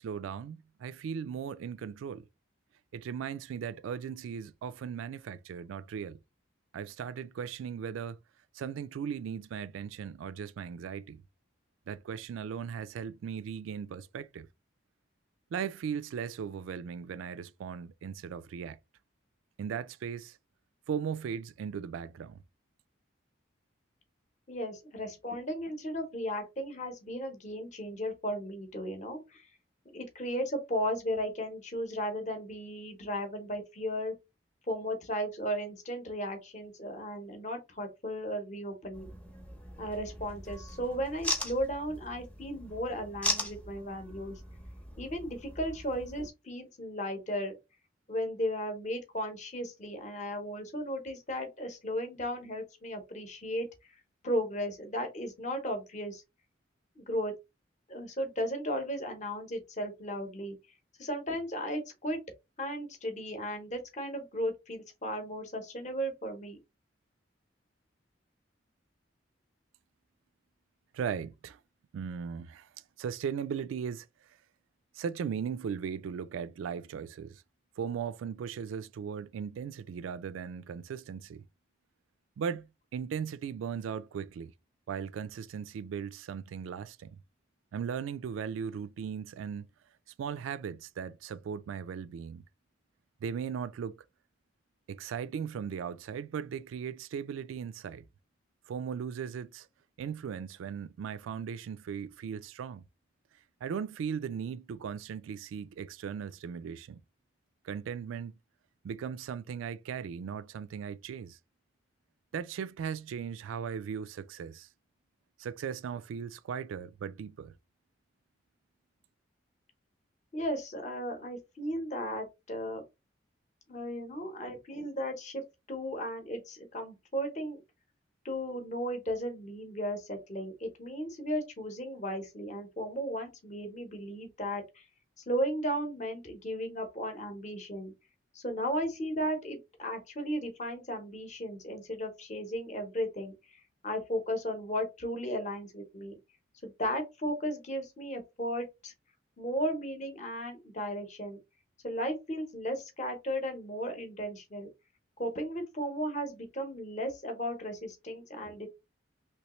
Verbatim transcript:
slow down, I feel more in control. It reminds me that urgency is often manufactured, not real. I've started questioning whether something truly needs my attention or just my anxiety. That question alone has helped me regain perspective. Life feels less overwhelming when I respond instead of react. In that space, FOMO fades into the background. Yes, responding instead of reacting has been a game changer for me too, you know. It creates a pause where I can choose rather than be driven by fear, FOMO thrives or instant reactions uh, and not thoughtful uh, reopening uh, responses. So when I slow down, I feel more aligned with my values. Even difficult choices feels lighter when they are made consciously. And I have also noticed that uh, slowing down helps me appreciate progress that is not obvious. Growth uh, so doesn't always announce itself loudly. So sometimes I, it's quiet and steady, and that's kind of growth feels far more sustainable for me. Right. Mm. Sustainability is such a meaningful way to look at life choices. FOMO often pushes us toward intensity rather than consistency. But intensity burns out quickly, while consistency builds something lasting. I'm learning to value routines and small habits that support my well being. They may not look exciting from the outside, but they create stability inside. FOMO loses its influence when my foundation fe- feels strong. I don't feel the need to constantly seek external stimulation. Contentment becomes something I carry, not something I chase. That shift has changed how I view success. Success now feels quieter but deeper. Yes, uh, I feel that. Uh, uh, you know, I feel that shift too, and it's comforting to know it doesn't mean we are settling. It means we are choosing wisely. And FOMO once made me believe that slowing down meant giving up on ambition. So now I see that it actually refines ambitions instead of chasing everything. I focus on what truly aligns with me. So that focus gives me effort, more meaning, and direction. So life feels less scattered and more intentional. Coping with FOMO has become less about resistance and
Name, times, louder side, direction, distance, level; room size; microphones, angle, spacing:
voice 1, 0.0-2.2 2.9-6.2 6.7-8.2 8.5-11.2 11.9-14.5 15.5-18.8 19.6-20.4 20.9-22.4 70.9-71.6 71.9-72.7 73.0-74.1 74.9-77.4 77.8-81.4 82.4-84.5 84.9-87.2 87.7-89.7 90.2-92.5 93.2-94.0 94.9-98.1 98.7-99.7 100.0-102.9 103.6-107.0 107.6-108.3 108.8-111.4 112.3-114.7 115.4-117.5, right 7 dB, 90° right, 0.3 m, -37 dB
voice 2, 24.5-29.5 29.8-34.1 34.7-39.1 39.8-44.4 45.0-47.5 48.1-53.7 54.2-56.2 57.0-57.3 57.9-60.5 61.0-62.2 62.6-66.6 120.3-122.8 123.7-125.4 125.7-127.6 128.2-134.9 135.3-137.9 138.3-146.1 146.6-148.9 149.4-151.4 151.8-154.7 155.2-158.7, equal, 35° left, 0.8 m, -35 dB
sound 1, 38.9-46.3, left 1 dB, 5° left, 0.6 m, -39 dB
3.1 x 3.0 x 3.0 m
head